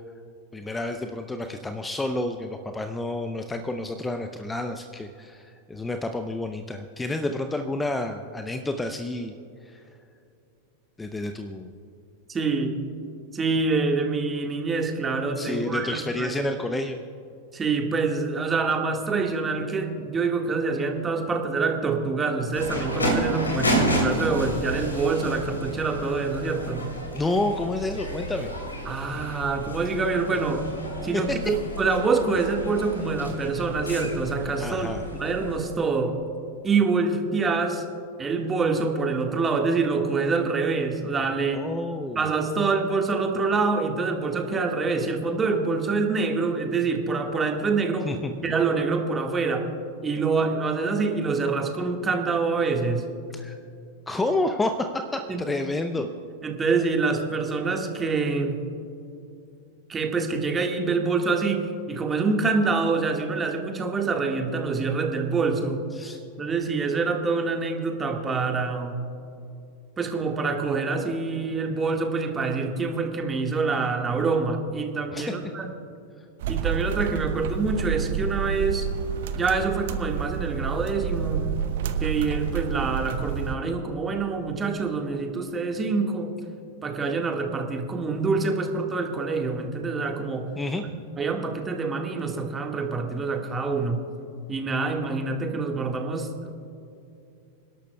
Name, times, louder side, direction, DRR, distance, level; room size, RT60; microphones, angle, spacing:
voice 1, 0.5-9.3 9.6-9.8 11.0-11.7 15.4-17.0 27.1-28.5 31.1-31.4 34.6-35.0 41.5-42.2 48.0-48.4 53.3-53.6 54.1-56.1 65.9-66.2 75.1-75.3 90.6-90.8, left 2 dB, 10° left, 7 dB, 0.7 m, -29 dB
voice 2, 12.3-12.8 13.3-16.5 17.5-26.9 28.8-30.7 31.0-36.2 36.6-37.8 38.2-41.6 42.1-48.1 48.4-49.7 50.0-53.1 55.3-55.4 56.4-58.6 59.9-65.8 66.4-69.0 70.0-75.7 76.5-78.9 79.3-81.5 82.0-86.4 86.8-90.5 90.8-90.9 91.2-94.0 94.5-96.5, right 4 dB, 20° right, 3 dB, 1.7 m, -26 dB
sound 1, 22.5-35.7, equal, 85° left, 3.1 m, -31 dB
sound 2, 76.4-83.6, right 8 dB, 60° right, 0.8 m, -29 dB
27.5 x 12.0 x 2.3 m, 2.6 s
figure-of-eight pair, 90°, 0 cm